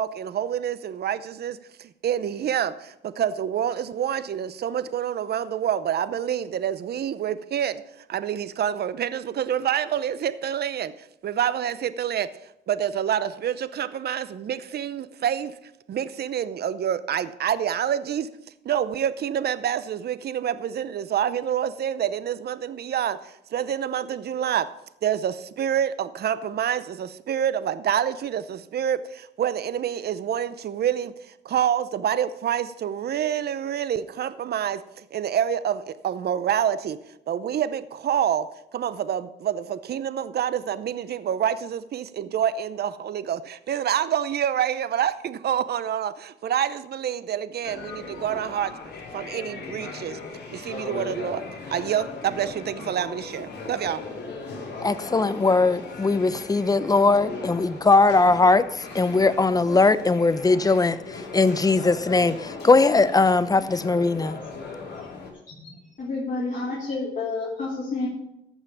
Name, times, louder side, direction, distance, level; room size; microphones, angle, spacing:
voice 1, 0.0-7.8 8.1-12.3 12.7-15.6 15.9-18.3 18.6-24.7 25.0-37.0 37.3-48.7 49.1-50.2 50.5-51.4 51.7-54.0, right 9 dB, 55° right, 0.7 m, -27 dB
sound 1, 47.6-65.3, left 3 dB, 55° left, 3.7 m, -38 dB
voice 2, 54.8-64.4, left 3 dB, 20° left, 0.7 m, -20 dB
voice 3, 66.0-68.1, left 3 dB, 40° left, 3.4 m, -29 dB
14.5 x 5.7 x 7.0 m
cardioid pair, 90°, 20 cm